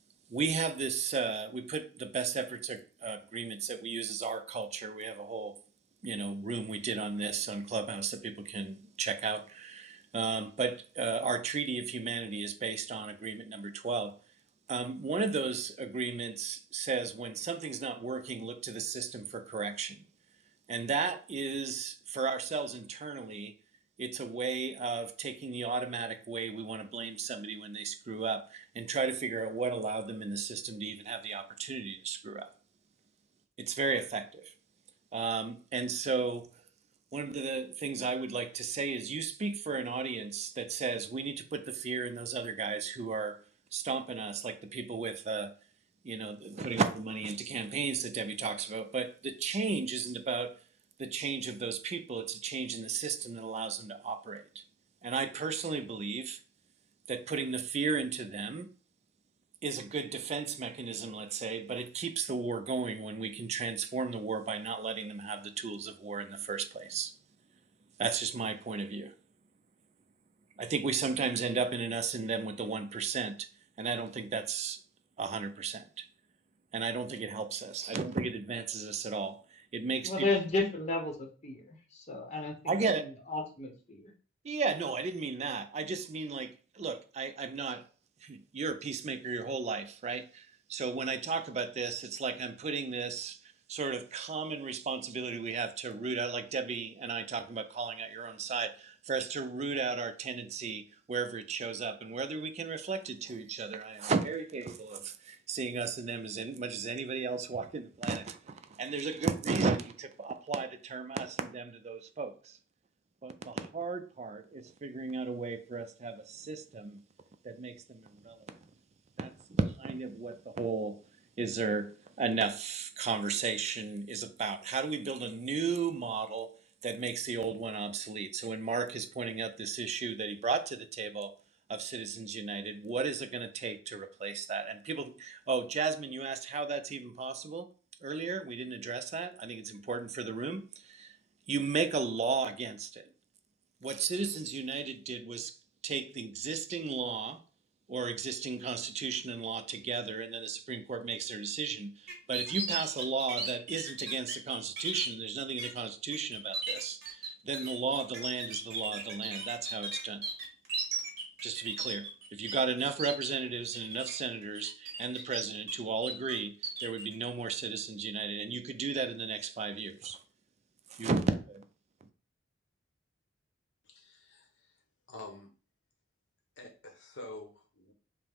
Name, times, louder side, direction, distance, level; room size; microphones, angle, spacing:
voice 1, 0.3-5.6 6.0-14.1 14.7-20.0 20.7-23.5 24.0-32.5 33.6-34.5 35.1-36.5 37.1-43.4 43.7-45.5 46.0-50.6 51.0-54.6 55.0-56.4 57.1-58.7 59.6-67.1 68.0-69.1 70.6-73.5 73.8-74.8 75.2-76.1 76.7-80.3 82.7-83.0 84.4-87.8 88.2-93.4 93.7-112.6 113.2-117.0 117.4-118.4 119.2-121.0 121.4-126.6 126.8-131.3 131.7-137.7 138.0-141.1 141.5-143.1 143.8-145.5 145.8-147.4 147.9-160.2 161.4-170.2 170.9-171.6, right 5 dB, 35° right, 0.4 m, -35 dB
voice 2, 80.0-84.1, left 2 dB, 35° left, 0.8 m, -34 dB
sound 1, 152.1-155.1 155.6-155.8 156.1-162.5 162.8-163.3 163.7-164.1 164.5-165.7 166.0-167.0, right 3 dB, 55° right, 1.1 m, -36 dB
voice 3, 173.8-174.8 175.1-175.5 176.6-177.9, left 2 dB, 85° left, 0.9 m, -48 dB
5.6 x 2.0 x 3.4 m
head